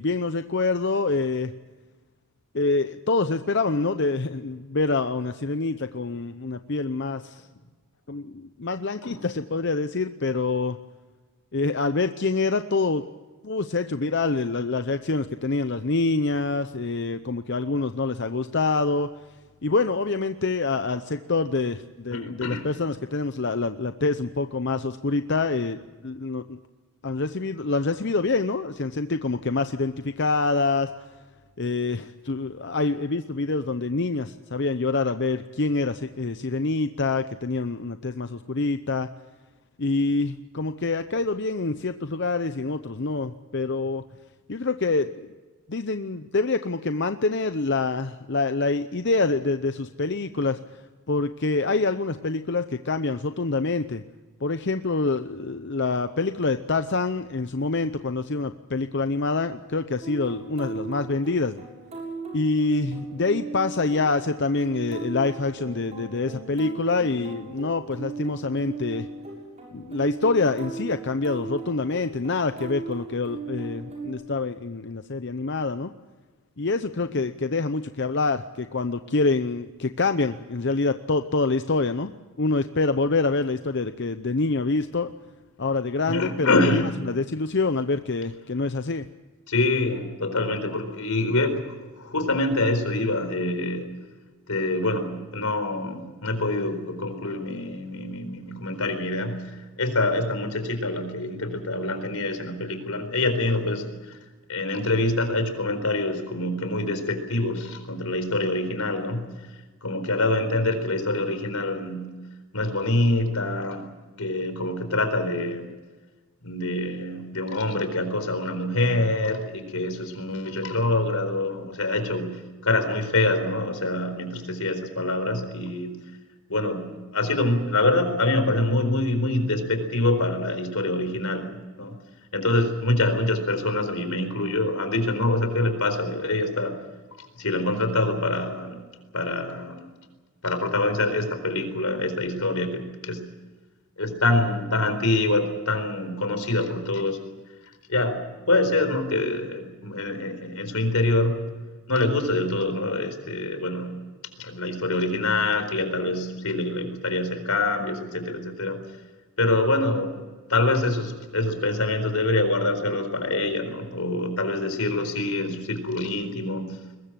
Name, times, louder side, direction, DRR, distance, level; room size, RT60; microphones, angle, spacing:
voice 1, 0.0-1.5 2.5-7.4 8.1-10.8 11.5-13.0 13.4-19.1 19.6-26.6 27.0-30.9 31.6-39.1 39.8-44.0 44.5-45.3 45.7-50.6 51.1-54.0 54.4-61.6 62.3-69.1 69.7-75.9 76.6-82.1 82.4-85.1 85.6-89.1, left 3 dB, 55° left, 9 dB, 0.8 m, -26 dB
voice 2, 22.1-22.6 86.1-86.8 89.5-91.7 92.0-93.9 94.5-104.2 104.5-109.2 109.8-112.1 112.5-113.8 114.2-115.7 116.4-126.0 126.5-131.9 132.3-136.8 137.2-138.8 139.1-139.9 140.4-143.2 144.0-147.2 147.9-151.4 151.9-154.0 154.4-158.8 159.4-160.1 160.5-166.8, left 2 dB, 85° left, 8 dB, 4.4 m, -25 dB
sound 1, 60.0-74.1, right 3 dB, 30° right, 7.2 m, -37 dB
22.0 x 21.0 x 7.6 m, 1.3 s
head